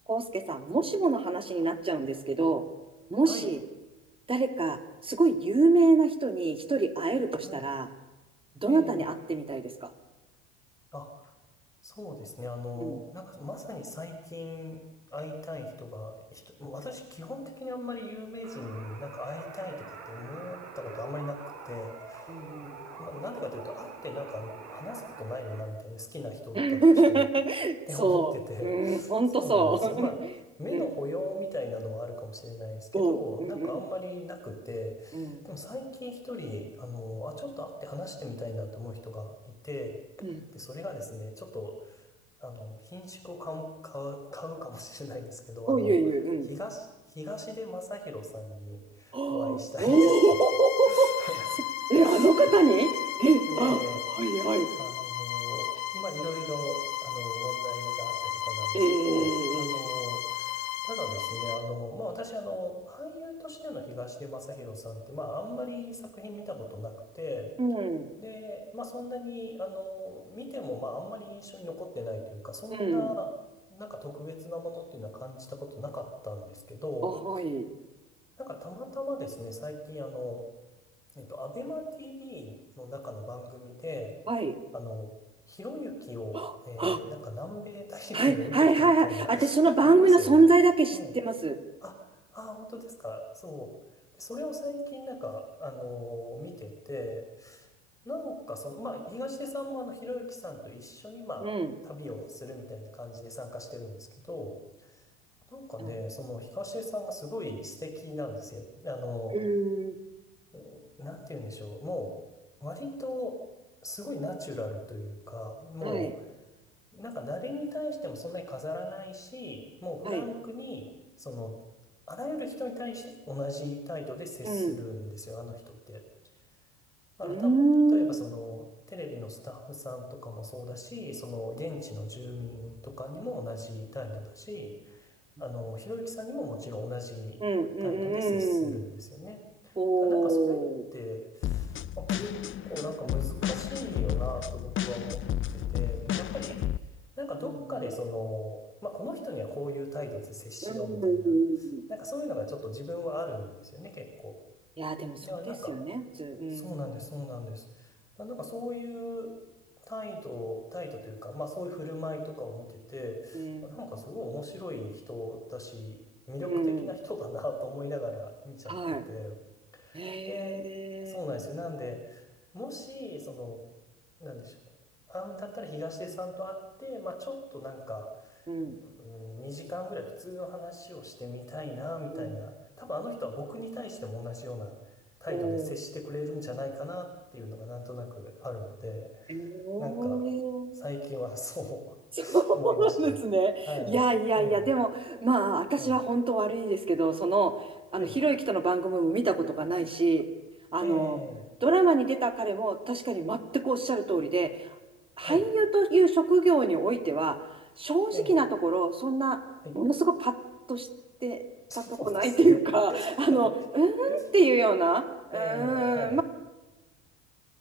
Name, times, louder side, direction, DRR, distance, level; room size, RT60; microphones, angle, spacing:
voice 1, 0.1-2.6 3.1-3.6 4.3-7.9 8.6-9.9 12.8-13.0 22.3-22.8 26.5-28.3 28.6-30.1 30.7-30.9 32.9-33.8 35.1-35.5 40.2-40.4 45.7-46.5 49.1-51.1 51.9-52.9 53.2-53.8 54.1-54.7 58.7-59.9 67.6-68.1 72.7-73.1 77.0-77.7 84.3-84.6 86.3-87.0 88.1-91.6 101.4-101.7 105.8-105.9 109.3-110.0 115.8-116.1 120.0-120.3 124.4-124.8 127.2-128.1 135.4-135.5 137.4-138.8 139.8-140.8 147.4-147.6 150.6-151.8 154.8-156.9 163.3-163.8 166.4-166.9 168.7-169.0 169.9-171.2 178.5-178.8 182.1-182.4 185.3-185.7 189.3-190.8 192.2-200.3 200.7-201.2 201.6-204.7 205.2-209.4 209.7-210.4 210.7-210.9 211.2-211.4 211.7-215.0 215.3-216.2, right 3 dB, 15° right, 9 dB, 3.1 m, -26 dB
voice 2, 8.7-9.1 10.9-11.1 11.8-14.8 15.1-22.5 23.0-26.8 27.1-27.3 27.9-30.2 30.6-42.1 42.4-46.0 46.4-50.1 50.8-51.5 52.0-52.5 53.5-54.4 54.7-67.5 68.2-73.3 73.7-77.4 78.4-80.5 81.1-84.2 84.7-85.1 85.5-90.3 90.9-91.1 91.8-93.7 94.1-97.7 98.0-101.5 101.8-105.1 105.5-109.4 110.5-112.2 112.6-113.4 113.8-116.3 116.9-120.9 121.2-121.6 122.1-126.1 127.2-127.6 127.9-137.4 137.8-140.6 140.9-142.4 142.6-145.3 145.5-154.4 155.2-155.8 156.5-159.3 159.8-169.4 169.7-170.6 171.0-172.3 172.5-173.6 174.2-174.6 175.1-189.5 189.8-190.2 190.7-193.2 193.7-194.0 194.4-194.7 195.8-196.0 197.9-198.2 200.8-201.4 205.2-205.4 208.1-208.3 209.6-209.8 211.7-212.6 212.9-213.5 214.1-214.2 215.3-216.2, left 1 dB, 10° left, 5 dB, 5.1 m, -39 dB
sound 1, 18.4-25.6, right 5 dB, 50° right, 7.5 m, -45 dB
Bowed string instrument, 49.9-61.7, left 14 dB, 55° left, 1.8 m, -34 dB
sound 2, 141.4-146.8, left 11 dB, 35° left, 0.8 m, -32 dB
28.5 x 18.5 x 6.9 m, 1.1 s
hypercardioid pair, 80°, 33 cm